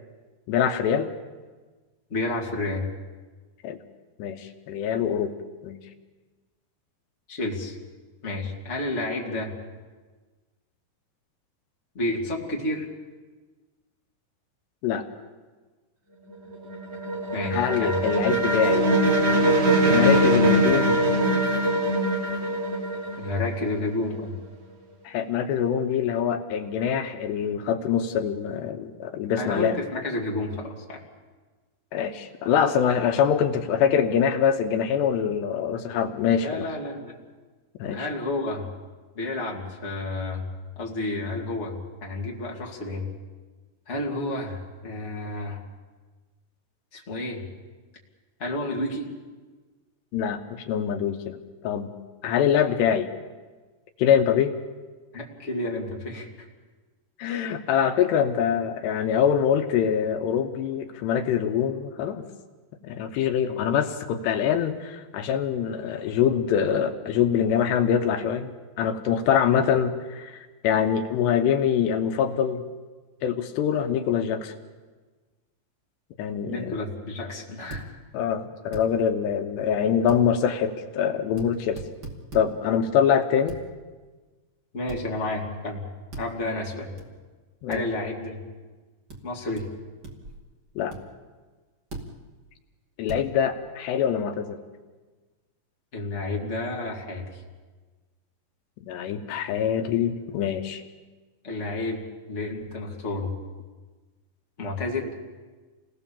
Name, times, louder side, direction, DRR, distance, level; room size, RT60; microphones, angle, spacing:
voice 1, 0.5-1.1 3.6-3.8 4.2-5.3 5.6-5.8 14.8-15.0 17.5-18.9 19.9-21.0 25.0-29.8 31.9-36.7 37.8-38.1 50.1-50.4 50.7-51.4 51.6-51.9 52.2-53.1 54.0-54.5 57.2-62.2 62.8-68.5 68.8-72.6 73.2-74.5 76.2-76.8 78.1-81.8 82.3-83.6 87.6-87.8 90.8-90.9 93.0-94.6 98.9-100.8, left 8 dB, 80° left, 6 dB, 3.1 m, -24 dB
voice 2, 2.1-2.8 7.3-7.7 8.2-9.5 11.9-12.9 17.3-18.0 23.2-24.3 29.4-31.0 36.4-37.2 37.9-38.7 39.1-40.4 40.8-43.1 43.9-45.6 46.9-47.4 48.4-49.1 55.1-56.3 76.4-77.8 84.7-85.8 86.2-86.9 87.7-88.4 89.2-89.7 95.9-97.4 101.4-102.0 102.3-103.3 104.6-105.1, left 2 dB, 20° left, -1 dB, 2.5 m, -30 dB
sound 1, 16.3-24.1, right 1 dB, 50° right, 1.3 m, -22 dB
sound 2, 77.7-77.9 78.7-78.9 80.1-80.2 81.4-81.5 81.8-82.5 83.5-83.6 84.9-85.0 86.1-86.3 87.0-87.1 87.7-87.8 89.1-89.2 89.5-89.7 90.0-90.3 90.9-91.0 91.9-92.1 93.1-93.3, right 3 dB, 30° right, 2.1 m, -37 dB
28.5 x 18.5 x 7.2 m, 1.3 s
omnidirectional pair, 5.0 m